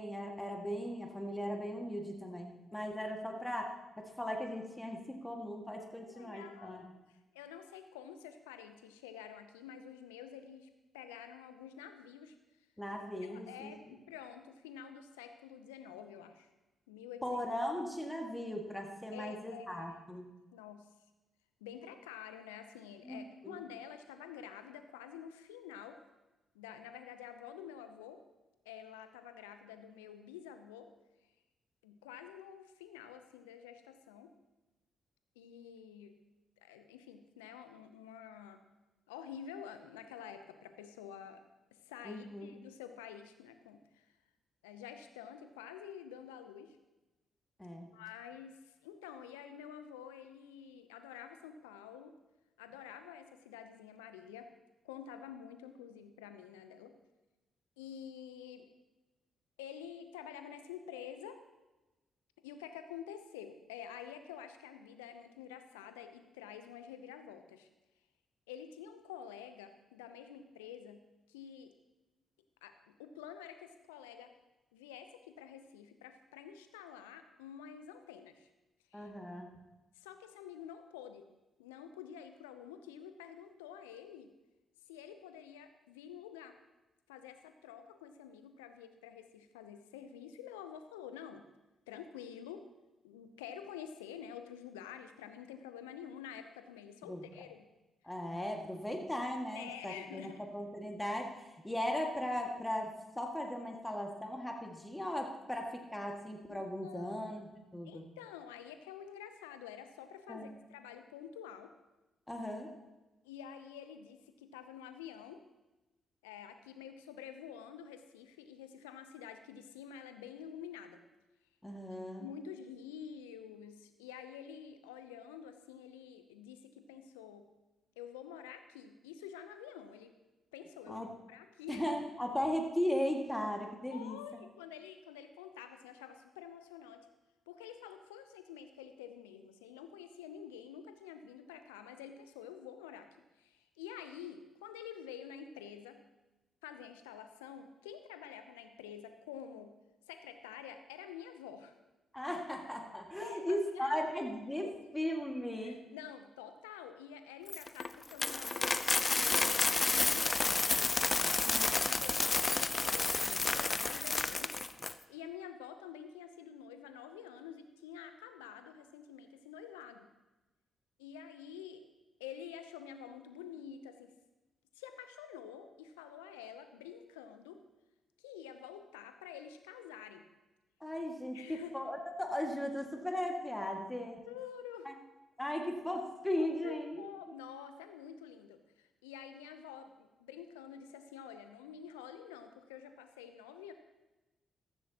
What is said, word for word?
Era, era bem, a família era bem humilde também. Mas era só pra, pra te falar que a gente tinha isso em comum. Pode continuar de falar. Eu não sei como seus parentes chegaram aqui, mas os meus, eles pegaram alguns navios. Navios. É, pronto, final do século dezenove, eu acho. mil e oitocentos. Porão de navio, para ser mais é, exato. Nossa, bem precário, né? Assim, é, uma delas estava grávida quase no final. Da, na verdade, a avó do meu avô, ela estava grávida do meu bisavô, quase no final, assim, da gestação. E, enfim, né, uma horrível naquela época para a pessoa sair uhum. do seu país, né, com gestante, quase dando à luz. É. Mas, então, e aí meu avô, ele adorava São Paulo, adorava essa cidadezinha Marília, contava muito, inclusive, para mim, né, dela. E ele trabalhava nessa empresa. E o que é que aconteceu? É, aí é que eu acho que a vida é muito engraçada e traz umas reviravoltas. Ele tinha um colega da mesma empresa que a, o plano era que esse colega viesse aqui para Recife para instalar umas antenas. Uhum. Só que esse amigo não pôde, não podia ir por algum motivo e perguntou a ele se ele poderia vir no lugar, fazer essa troca com esse amigo para vir aqui para Recife fazer esse serviço. E meu avô falou, não, tranquilo, quero conhecer, né, outros lugares, para mim não tem problema nenhum. Na época também ele solteiro. É, aproveitar, né, é. essa oportunidade. E era para só fazer uma instalação rapidinho ou para ficar assim por alguns anos e tudo? Então, aí é que é muito engraçado, era só para fazer é. esse trabalho pontual. Uhum. E aí ele disse que estava num avião, é, aqui meio que sobrevoando Recife, e Recife é uma cidade que de cima ela é bem iluminada. Uhum. Muitos rios, e aí ele olhando assim, ele disse que pensou, eu vou morar aqui, isso já no avião, ele pensou, eu vou morar aqui. Até arrepiei, cara, que delícia. Foi, quando ele, quando ele contava, assim, eu achava super emocionante, porque ele falou que foi um sentimento que ele teve mesmo, assim, ele não conhecia ninguém, nunca tinha vindo pra cá, mas ele pensou, eu vou morar aqui. E aí, quando ele veio na empresa fazer a instalação, quem trabalhava na empresa como secretária era minha avó. Ah, história de filme. Não, total. E era é engraçado porque eu não... E a minha avó também tinha sido noiva há nove anos e tinha acabado recentemente esse noivado. E aí ele achou minha avó muito bonita, assim, se apaixonou e falou a ela, brincando, que ia voltar para eles casarem. Ai, gente, que fofo. Eu tô super arrepiada, gente. Juro. Ai, que fofinho, gente. Nossa, é muito lindo. E aí minha avó, brincando, disse assim, olha, não me enrole não, porque eu já passei nove anos...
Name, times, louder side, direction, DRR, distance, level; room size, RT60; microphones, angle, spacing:
voice 1, 0.0-6.8 12.8-13.7 17.2-20.2 23.0-23.6 42.0-42.5 47.6-47.9 78.9-79.6 97.0-97.2 98.0-101.3 101.6-108.0 110.3-110.6 112.3-112.7 121.6-122.3 130.9-131.1 131.7-134.2 152.1-155.8 161.4-161.7 180.8-184.3 184.8-184.9 185.4-187.0, left 1 dB, 10° left, 2 dB, 2.1 m, -38 dB
voice 2, 6.1-12.4 13.2-16.5 16.9-17.4 19.1-20.0 20.5-20.9 21.6-26.0 26.5-28.2 28.7-30.9 31.8-34.3 35.4-36.2 36.6-38.6 39.1-41.4 41.9-44.0 44.6-46.8 47.9-52.1 52.6-54.5 54.8-56.9 57.8-58.7 59.6-61.4 62.4-67.7 68.5-71.7 72.6-74.3 74.7-78.5 78.9-79.1 80.0-81.3 81.6-84.3 84.9-86.6 87.1-91.5 91.9-92.7 93.0-97.7 99.5-100.4 106.5-107.2 107.8-111.7 113.2-115.4 116.2-121.0 122.2-127.5 128.0-130.1 130.5-131.9 133.9-137.1 137.5-143.1 143.4-146.0 146.6-149.7 150.1-151.7 152.1-152.3 153.2-154.0 154.6-154.7 155.6-160.8 161.2-164.6 165.1-170.1 171.0-171.8 172.2-174.1 174.7-177.6 178.2-180.3 181.3-181.7 184.3-184.9 186.3-193.7, left 9 dB, 85° left, 9 dB, 0.7 m, -49 dB
Coin (dropping), 157.5-164.9, left 3 dB, 35° left, 0.6 m, -31 dB
15.0 x 14.0 x 3.0 m, 1.1 s
hypercardioid pair, 40°, 0 cm